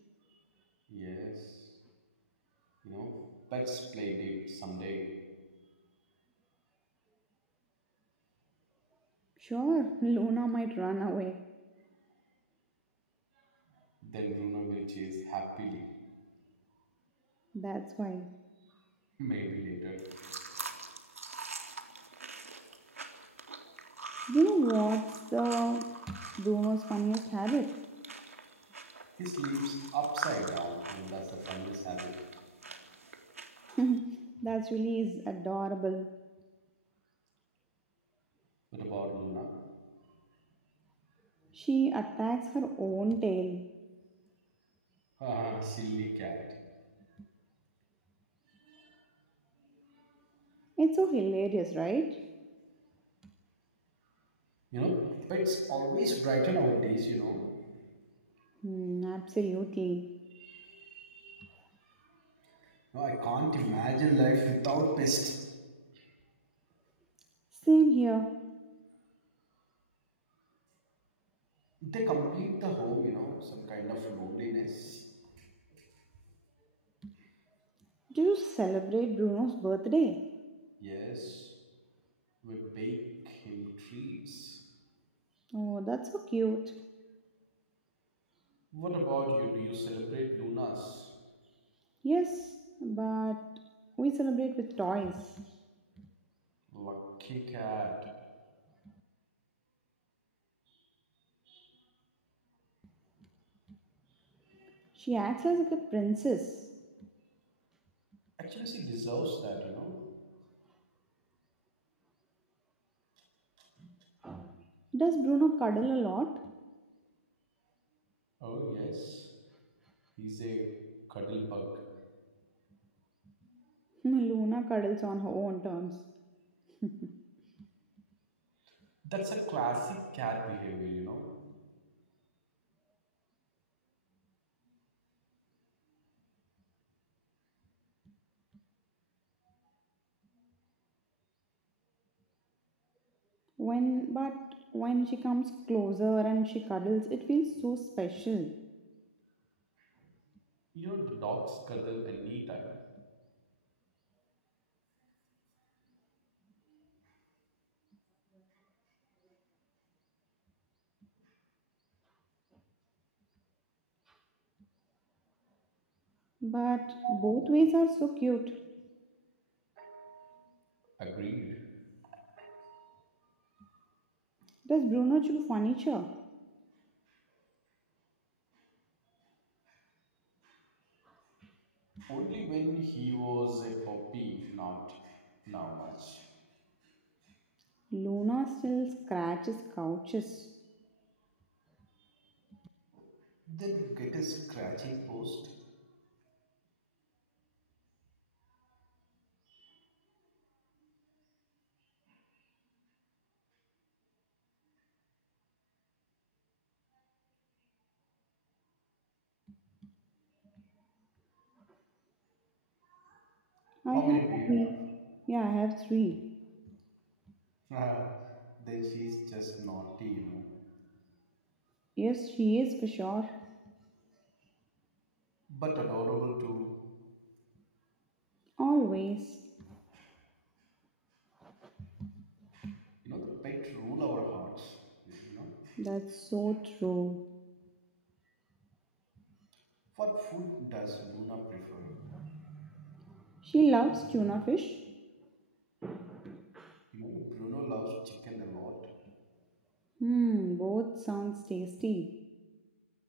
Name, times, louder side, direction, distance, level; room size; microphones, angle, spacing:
voice 1, 0.9-1.7 2.8-3.1 3.5-5.1 14.0-15.8 19.2-20.0 29.2-32.1 38.7-39.5 45.2-46.4 48.7-49.0 49.7-49.8 54.7-57.5 60.4-61.5 61.9-62.1 62.5-62.7 62.9-65.4 65.9-66.0 71.8-75.0 75.7-75.8 80.8-81.5 82.4-83.0 83.2-84.6 88.7-91.1 96.7-98.0 101.5-101.6 104.5-104.7 108.4-110.0 118.4-119.3 120.2-120.7 121.1-121.8 129.0-131.3 150.7-152.7 167.0-167.2 169.8-170.4 171.0-171.6 172.4-173.0 180.4-180.6 182.0-185.2 185.4-186.3 192.9-193.1 193.5-195.4 199.5-199.6 212.9-213.2 213.7-214.7 217.7-218.1 218.6-220.4 225.5-226.7 229.9-230.1 232.5-232.7 233.0-234.8 235.0-235.8 240.0-241.9 246.9-248.8, right 2 dB, 30° right, 7.9 m, -35 dB
voice 2, 9.4-11.4 17.5-18.3 24.3-27.8 33.7-36.2 41.5-43.7 50.8-52.3 58.6-60.1 67.6-68.4 77.0-77.1 78.1-80.3 85.5-86.8 92.0-93.5 94.0-95.5 104.9-106.7 114.2-114.5 114.9-116.5 124.0-126.0 126.8-127.1 143.6-148.6 166.4-168.6 174.6-176.2 187.9-190.5 213.8-214.2 214.5-214.8 215.3-216.3 222.0-223.5 228.6-229.4 231.4-231.5 232.0-232.1 232.6-232.8 235.8-237.2 241.8-242.9 243.4-244.8 245.8-246.8 250.0-252.1, right 3 dB, 5° right, 1.0 m, -30 dB
sound 1, 20.0-34.0, right 4 dB, 80° right, 3.8 m, -45 dB
26.0 x 19.0 x 9.5 m
hypercardioid pair, 140°, 8 cm